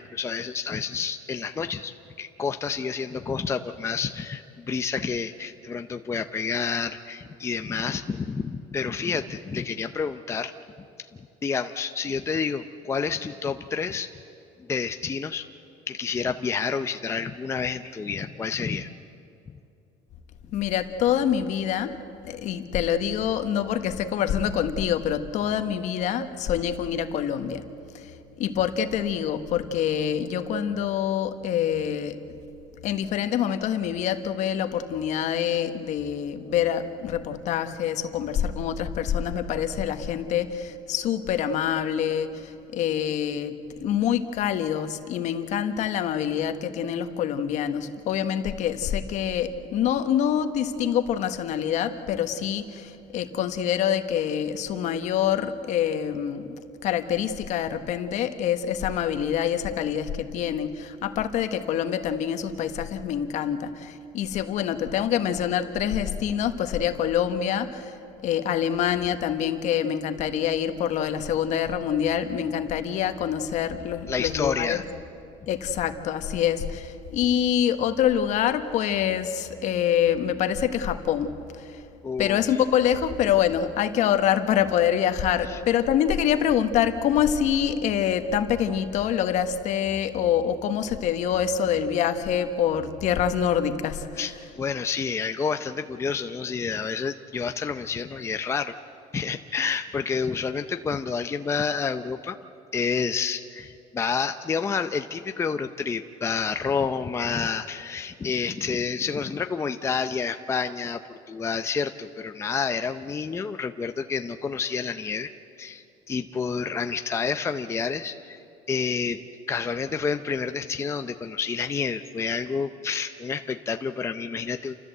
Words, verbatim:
incluso a veces, a veces en las noches, porque costa sigue siendo costa por más brisa que de pronto pueda pegar y demás. Pero fíjate, te quería preguntar, digamos, si yo te digo, ¿cuál es tu top tres de destinos que quisieras viajar o visitar alguna vez en tu vida? ¿Cuál sería? Mira, toda mi vida, y te lo digo no porque esté conversando contigo, pero toda mi vida soñé con ir a Colombia. ¿Y por qué te digo? Porque yo cuando eh, en diferentes momentos de mi vida tuve la oportunidad de, de ver reportajes o conversar con otras personas, me parece la gente súper amable, eh, muy cálidos, y me encanta la amabilidad que tienen los colombianos. Obviamente que sé que no, no distingo por nacionalidad, pero sí eh, considero de que su mayor eh, característica de repente es esa amabilidad y esa calidez que tienen. Aparte de que Colombia también en sus paisajes me encanta. Y si, bueno, te tengo que mencionar tres destinos, pues sería Colombia, Eh, Alemania también, que me encantaría ir por lo de la Segunda Guerra Mundial, me encantaría conocer los, la los historia. Lugares. Exacto, así es. Y otro lugar, pues eh, me parece que Japón. Uh. Pero es un poco lejos, pero bueno, hay que ahorrar para poder viajar. Pero también te quería preguntar, ¿cómo así eh, tan pequeñito lograste o, o cómo se te dio eso del viaje por tierras nórdicas? Bueno, sí, algo bastante curioso, ¿no? Sí, a veces yo hasta lo menciono y es raro, porque usualmente cuando alguien va a Europa es, va, digamos, al el típico Eurotrip, va a Roma, este, se concentra como Italia, España, Portugal, ¿cierto? Pero nada, era un niño, recuerdo que no conocía la nieve y por amistades familiares, eh, casualmente fue el primer destino donde conocí la nieve. Fue algo, pff, un espectáculo para mí. Imagínate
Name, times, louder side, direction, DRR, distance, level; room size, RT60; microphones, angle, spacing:
voice 1, 0.0-10.5 11.0-11.1 11.4-14.1 14.6-15.5 15.9-18.9 74.1-74.8 82.0-82.6 85.5-85.6 94.2-98.7 99.1-102.4 102.7-111.0 111.3-115.3 115.6-119.2 119.5-124.7, left 5 dB, 20° left, 7 dB, 0.6 m, -29 dB
voice 2, 20.5-21.9 22.2-27.6 27.9-32.2 32.8-56.5 56.8-67.9 68.2-74.8 75.5-81.8 82.2-94.2, left 9 dB, 60° left, 8 dB, 1.3 m, -26 dB
29.0 x 14.0 x 7.9 m, 2.7 s
cardioid pair, 130°, 14 cm